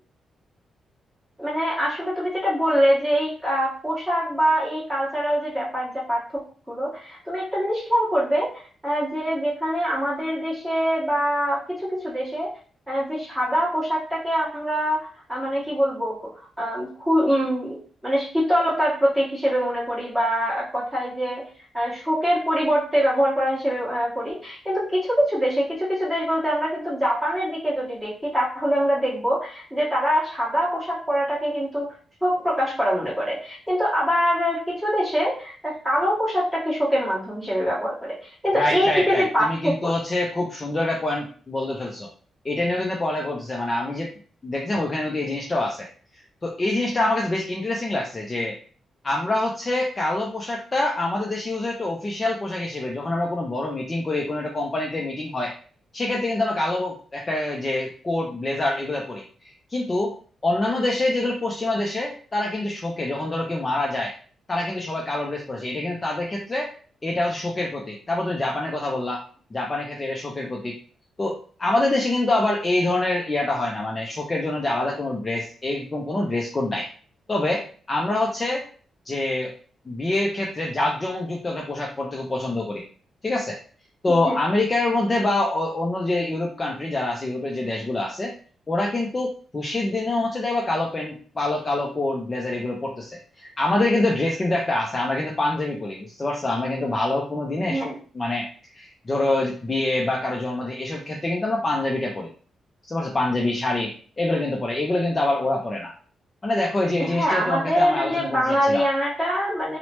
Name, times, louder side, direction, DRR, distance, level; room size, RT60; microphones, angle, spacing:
voice 1, 1.4-8.5 8.8-12.5 12.9-16.3 16.6-21.4 21.7-31.9 32.2-39.9 84.2-84.3 97.7-97.9 107.0-109.8, equal, 5° right, -8 dB, 1.3 m, -24 dB
voice 2, 38.5-42.1 42.4-44.1 44.4-45.9 46.1-48.6 49.0-55.5 55.9-60.1 60.4-64.1 64.5-66.7 67.0-69.2 69.5-70.7 71.2-76.9 77.3-78.6 79.1-79.5 79.9-82.8 83.2-83.6 84.0-88.3 88.7-102.3 102.9-105.9 106.4-108.8, left 2 dB, 20° left, -1 dB, 0.4 m, -25 dB
2.9 x 2.0 x 2.9 m, 0.43 s
wide cardioid pair, 140°, 0 cm